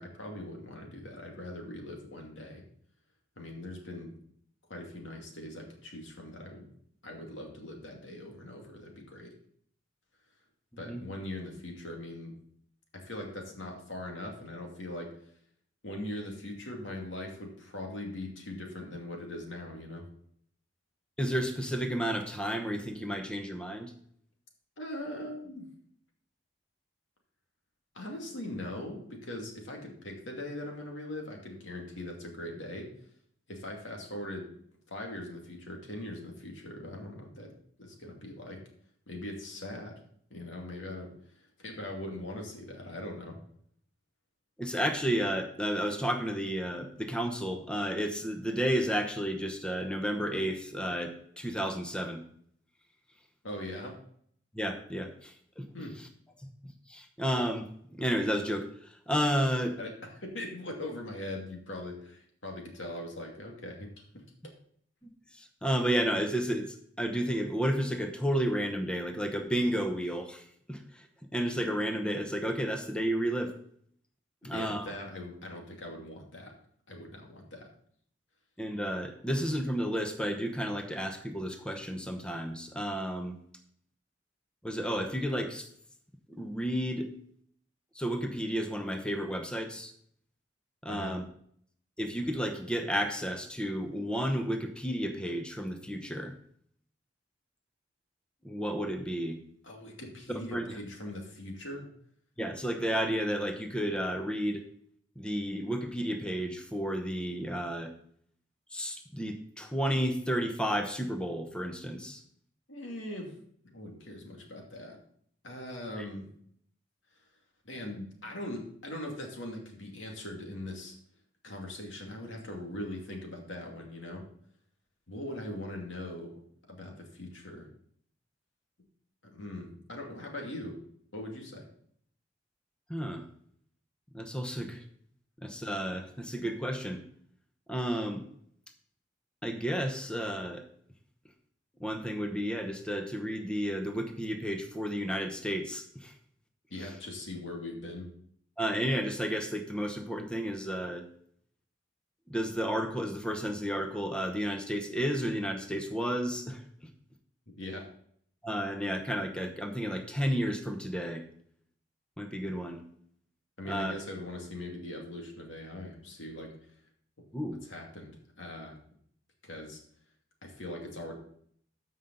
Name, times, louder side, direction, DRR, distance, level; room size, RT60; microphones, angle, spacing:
voice 1, 0.0-2.6 3.4-4.2 4.7-6.7 7.0-9.3 10.8-12.3 12.9-15.1 15.8-20.0 24.8-25.7 27.9-32.9 33.5-34.5 34.9-37.5 37.8-38.6 39.1-40.0 40.3-41.1 41.4-43.4 53.4-53.9 55.7-55.9 59.8-59.9 60.2-64.0 74.4-76.5 76.9-77.7 90.9-91.2 99.6-101.9 112.7-113.3 113.7-115.0 115.4-116.3 117.6-121.0 121.4-124.2 125.1-126.3 126.7-127.7 129.3-130.8 131.1-131.7 146.7-148.1 157.6-157.9 163.6-166.5 167.7-168.1 168.4-168.8 169.4-169.8 170.4-171.1, left 1 dB, 90° left, 1 dB, 2.4 m, -41 dB
voice 2, 21.2-23.9 44.6-52.2 54.5-55.7 56.0-56.1 56.4-59.8 65.3-71.1 71.3-73.5 74.4-74.9 78.6-83.4 84.6-85.7 86.3-87.1 87.9-89.9 90.8-91.2 92.0-96.3 98.4-99.4 100.5-100.7 102.4-104.6 105.2-107.9 108.7-112.2 116.0-116.1 132.9-133.3 134.1-134.8 135.4-137.0 137.7-138.2 139.4-140.6 141.8-146.1 148.6-151.1 152.3-156.6 158.4-161.2 162.2-162.8 163.7-163.9 167.3-167.6, equal, 5° left, 5 dB, 0.9 m, -32 dB
13.5 x 5.6 x 3.9 m, 0.63 s
head